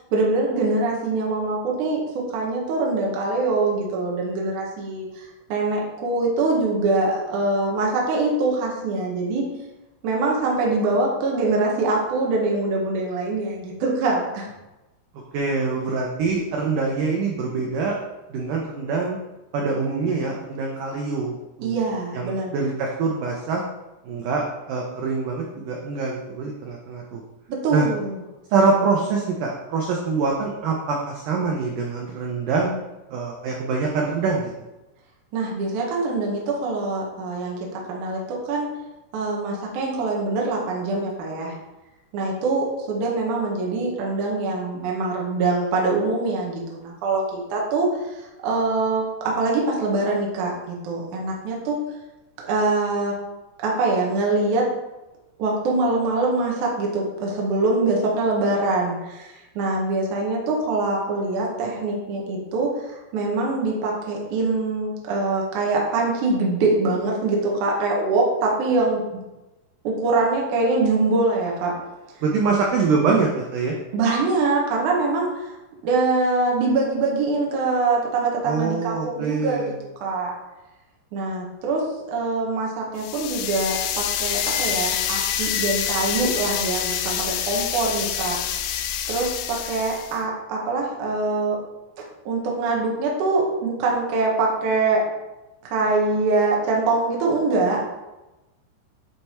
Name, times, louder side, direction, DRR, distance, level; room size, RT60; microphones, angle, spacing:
voice 1, 0.1-9.5 10.0-14.5 21.6-22.5 27.5-28.2 35.3-38.7 39.1-41.6 42.1-51.8 52.4-53.2 53.6-54.7 55.4-69.0 69.8-71.7 73.9-75.5 75.8-79.7 80.0-80.3 81.1-88.4 89.1-91.6 92.3-95.1 95.6-97.8, right 3 dB, 65° right, -2 dB, 2.2 m, -24 dB
voice 2, 15.3-18.0 18.3-19.2 19.5-21.3 21.6-21.8 22.1-23.6 24.1-24.4 24.7-27.2 27.7-27.9 28.5-32.8 33.1-34.5 72.2-73.7 78.4-79.7, right 4 dB, 90° right, -1 dB, 1.8 m, -24 dB
sound 1, 83.0-90.2, left 10 dB, 80° left, 2.2 m, -27 dB
10.0 x 3.4 x 4.3 m, 1.0 s
omnidirectional pair, 4.8 m